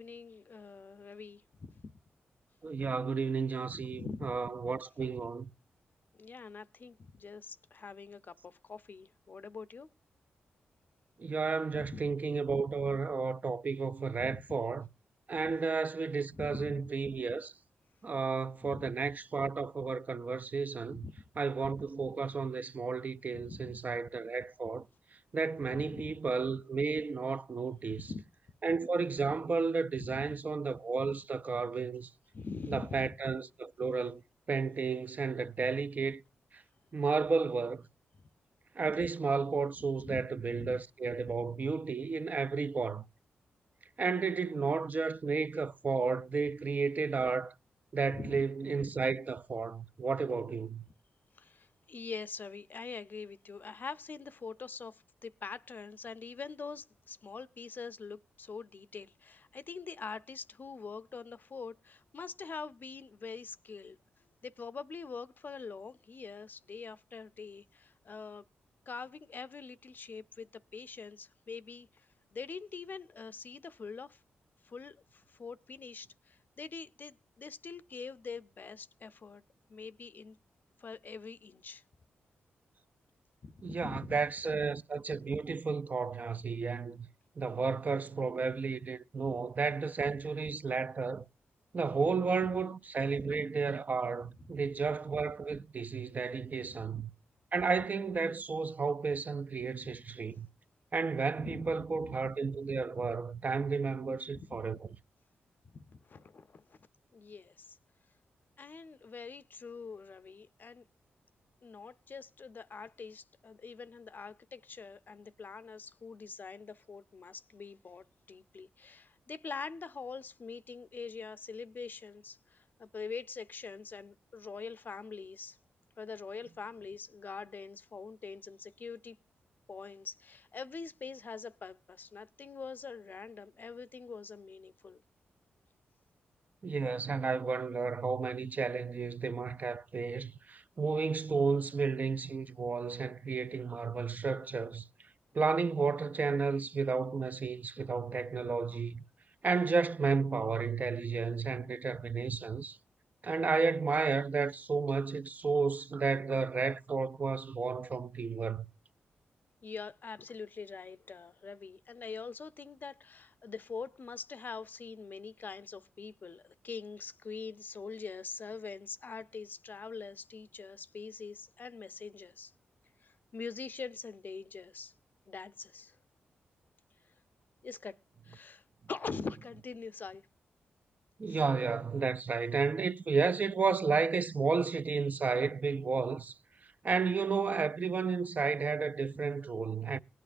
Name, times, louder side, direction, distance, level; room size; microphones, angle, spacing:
voice 1, 0.0-1.9 3.9-4.4 6.2-9.9 11.8-12.0 14.2-14.4 16.3-16.8 18.6-18.9 20.9-21.2 23.4-23.7 25.7-26.1 28.1-28.2 30.0-30.2 32.3-33.1 39.8-40.2 40.5-40.8 48.1-48.4 51.3-64.0 64.4-68.4 68.9-72.1 72.3-74.2 74.6-79.4 79.7-80.4 80.8-81.8 83.4-84.2 96.6-96.9 99.8-100.0 101.4-102.1 104.3-104.6 105.6-106.8 107.1-107.8 108.6-110.8 111.6-125.6 126.0-129.2 129.7-135.0 159.6-172.5 173.0-174.9 175.3-176.0 177.6-178.0 178.2-178.6 178.9-180.2 181.3-181.4, left 5 dB, 45° left, 0.6 m, -44 dB
voice 2, 2.6-5.5 11.2-14.9 15.3-17.5 18.0-21.1 21.4-24.9 25.3-28.0 28.6-32.1 32.7-34.2 34.5-36.2 36.9-37.8 38.8-43.0 44.0-47.5 47.9-50.8 83.6-87.1 87.4-91.2 91.7-97.1 97.5-100.5 100.9-104.8 136.6-144.8 145.3-149.0 149.4-152.8 153.2-158.7 181.2-186.3 186.8-190.0, right 4 dB, 40° right, 0.5 m, -32 dB
19.0 x 9.1 x 2.6 m
cardioid pair, 75°, 4 cm